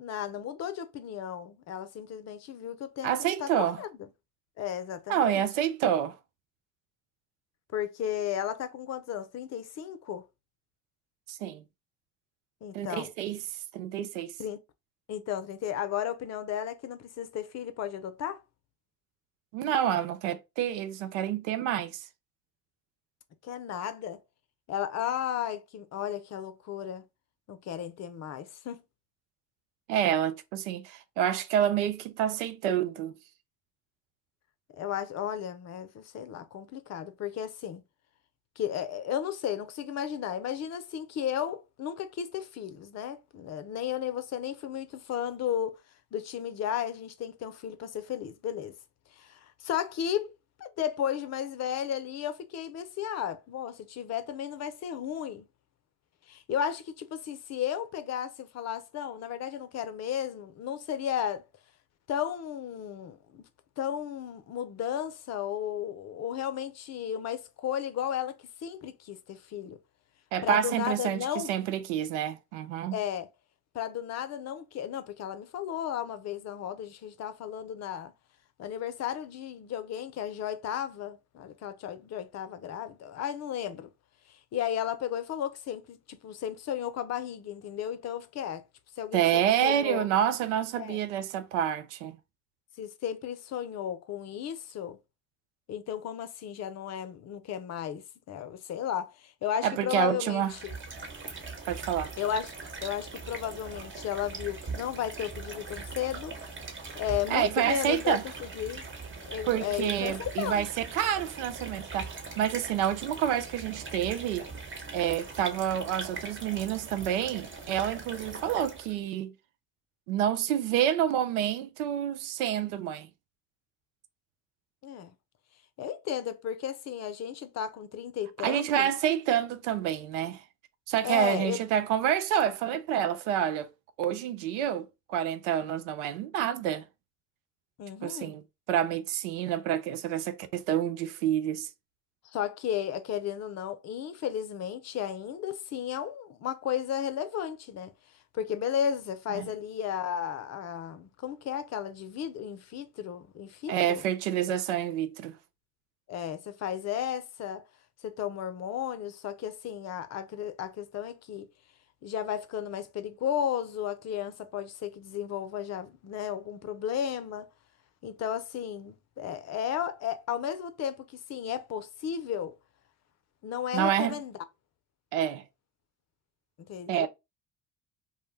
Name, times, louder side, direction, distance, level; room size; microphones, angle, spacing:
voice 1, 0.0-3.9 4.6-5.4 7.7-10.2 12.6-13.1 14.4-14.6 15.1-18.4 23.4-24.2 24.7-27.0 27.5-28.8 34.7-37.8 38.6-45.8 46.1-48.7 49.2-50.3 50.6-55.5 56.3-61.4 62.1-63.4 63.8-69.8 70.4-71.5 72.9-73.3 73.7-78.1 78.6-83.9 84.3-88.6 89.0-90.1 90.8-91.0 92.8-95.0 95.7-100.7 102.2-102.5 102.8-106.3 106.9-108.9 109.2-110.7 124.8-125.1 125.8-128.9 131.0-131.6 137.8-138.4 142.3-147.9 148.3-154.0 156.1-157.6 158.0-161.5 162.0-167.5 168.0-172.5 173.4-174.4 176.6-177.1, left 9 dB, 45° left, 0.6 m, -34 dB
voice 2, 3.0-3.8 5.1-6.1 11.3-11.6 12.7-13.4 13.7-14.3 19.5-22.1 29.9-33.2 70.3-72.9 89.1-92.2 99.6-100.5 101.7-102.1 107.3-108.2 109.5-110.7 110.9-114.5 114.9-119.3 120.1-123.1 128.4-130.4 130.9-133.7 134.0-136.8 138.0-138.4 138.7-141.7 149.3-149.5 153.7-155.4 173.7-174.2 175.1-175.4 176.9-177.1, right 10 dB, 85° right, 0.5 m, -28 dB
sound 1, 100.4-119.0, right 4 dB, 35° right, 1.1 m, -41 dB
2.2 x 2.1 x 3.2 m
hypercardioid pair, 60°, 36 cm